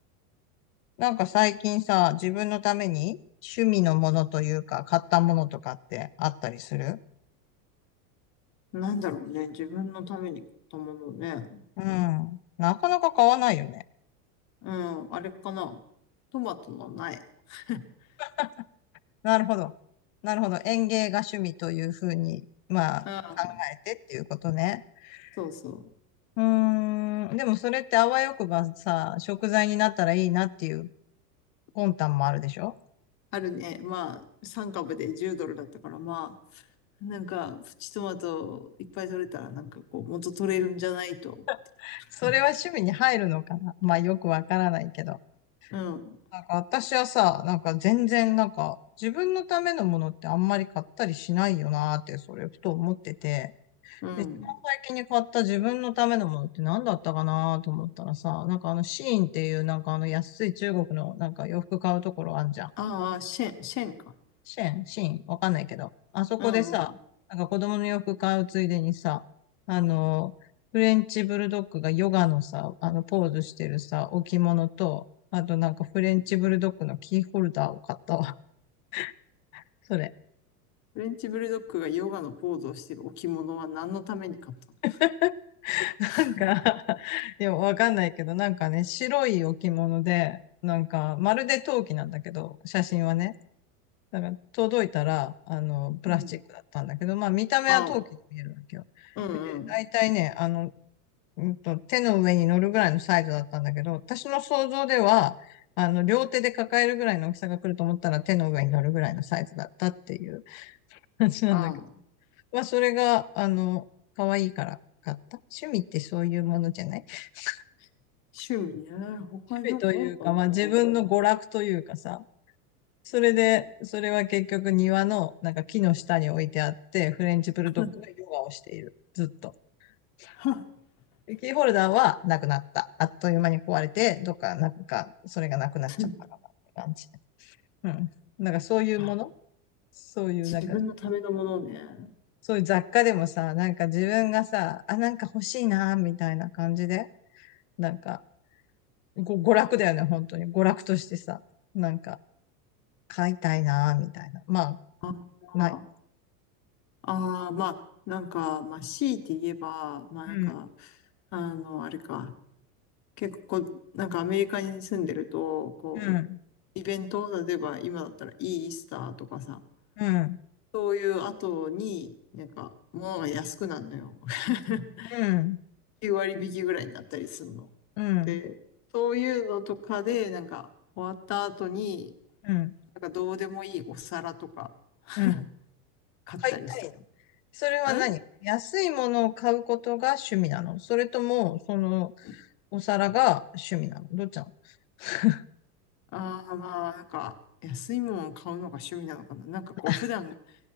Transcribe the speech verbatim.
なんか最近さ、自分のために趣味のものというか、買ったものとかってあったりする？なんだろうね。自分のために買ったものね。うん。なかなか買わないよね。うん、あれかな。トマトの苗。なるほど。なるほど。園芸が趣味というふうに、まあ、考うん、えてっていうことね。そうそう。うーん。でもそれってあわよくばさ、食材になったらいいなっていう魂胆もあるでしょ？あるね。まあ、さん株でじゅうドルだったから、まあ、なんか、プチトマトいっぱい取れたら、なんかこう、元取れるんじゃないと思って。それは趣味に入るのかな？まあよくわからないけど。うん。なんか私はさ、なんか全然なんか自分のためのものってあんまり買ったりしないよなーってそれふと思ってて。で、一番うん。最近に買った自分のためのものって何だったかなーと思ったらさ、なんかあのシーンっていうなんかあの安い中国のなんか洋服買うところあんじゃん。ああ、シェン、シェンか。シェン、シーン、わかんないけど。あそこでさ、うん。なんか子供の洋服買うついでにさ、あの、フレンチブルドッグがヨガのさ、あのポーズしてるさ、置物と、あとなんかフレンチブルドッグのキーホルダーを買ったわ。それ。フレンチブルドッグがヨガのポーズをしている置物は何のために買ったの？なんか、いや、わかんないけど、なんかね、白い置物で、なんか、まるで陶器なんだけど、写真はね。だから届いたら、あの、プラスチックだったんだけど、まあ見た目は陶器にあ見えるわけよ。あ、うで、んうん。大体ね、あの、うんと、手の上に乗るぐらいのサイズだったんだけど、私の想像では、あの、両手で抱えるぐらいの大きさが来ると思ったら手の上に乗るぐらいのサイズだったっていう話なんだけど。あまあそれが、あの、可愛いから買った。趣味ってそういうものじゃない？趣味ね。他趣味になんかあるかというか、まあ自分の娯楽というかさ、それで、それは結局庭のなんか木の下に置いてあって、フレンチブルドッグがヨガをしている。ずっと。な。でキーホルダーはなくなった。あっという間に壊れて、どっかなんか、それがなくなっちゃったかなって感じ。うん。なんかそういうものそういうなんか、自分のためのものね。そういう雑貨でもさ、なんか自分がさ、あ、なんか欲しいな、みたいな感じで、なんか、ご娯楽だよね、本当に。娯楽としてさ、なんか、買いたいな、みたいな。まあ、あない。あ、ああ、まあ、なんか、まあ、強いて言えば、まあ、なんうん、か、あの、あれか。結構こう、なんかアメリカに住んでると、こう、うん、イベント、例えば今だったらイースターとかさ、うん、そういう後に、なんか、物が安くなるのよ。うん、きゅう割引きぐらいになったりするの。うん、で、そういうのとかで、なんか、終わった後に、うん、なんかどうでもいいお皿とかうん。買っ買いたいの？たりする。それは何？ん安いものを買うことが趣味なの？それとも、その、お皿が趣味なの？どっちなの？ああー、まあ、なんか、安いものを買うのが趣味なのかな。なんかこう、普段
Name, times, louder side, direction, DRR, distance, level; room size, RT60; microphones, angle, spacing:
voice 1, 1.0-7.0 11.8-13.8 18.2-18.5 19.2-19.7 20.2-23.1 23.4-25.3 26.4-30.9 31.8-32.7 41.5-45.2 46.3-53.5 53.8-62.7 64.5-66.9 67.3-69.2 69.7-70.3 70.7-75.0 75.3-78.3 78.9-79.1 79.5-79.6 79.9-80.1 84.8-85.4 85.6-93.3 94.1-96.4 96.7-98.0 98.3-98.8 99.5-100.7 101.4-105.3 105.8-111.7 112.5-113.8 114.2-114.8 115.1-115.2 115.5-117.6 119.6-122.2 123.1-127.9 128.3-128.9 129.2-129.5 130.2-130.4 131.3-136.0 136.8-137.0 137.8-138.1 138.4-139.3 140.2-140.8 142.5-147.1 147.8-148.2 149.2-151.4 151.7-152.2 153.1-154.8 155.5-155.8 160.3-160.6 165.9-166.4 170.0-170.4 175.1-175.6 178.0-178.4 182.4-182.7 185.2-185.4 186.4-186.9 187.6-192.1 192.7-194.5 195.0-195.4 199.9-200.0, left 20 dB, 60° left, 17 dB, 0.7 m, -26 dB
voice 2, 8.7-10.4 10.7-11.6 14.6-15.8 16.3-17.2 17.5-17.8 23.0-23.6 25.4-25.8 33.3-36.6 37.0-41.4 42.1-42.3 45.7-46.2 54.0-54.5 62.8-64.0 66.4-67.0 80.9-84.5 86.1-86.4 96.1-96.3 97.7-97.9 99.2-99.8 111.5-111.8 118.3-120.8 127.8-127.9 130.4-130.7 135.9-136.1 139.0-139.1 140.4-142.1 155.0-155.1 155.4-155.8 157.0-157.7 158.1-160.9 161.3-162.3 163.2-166.2 166.7-169.6 170.7-175.2 176.0-177.7 178.3-178.5 178.9-180.7 181.0-182.1 183.0-184.7 185.1-185.5 186.3-186.7 187.9-188.1 192.2-192.3 196.1-197.3 197.6-200.3, left 10 dB, 35° left, 10 dB, 1.3 m, -33 dB
17.5 x 16.5 x 4.8 m, 0.71 s
supercardioid pair, 145°, 46 cm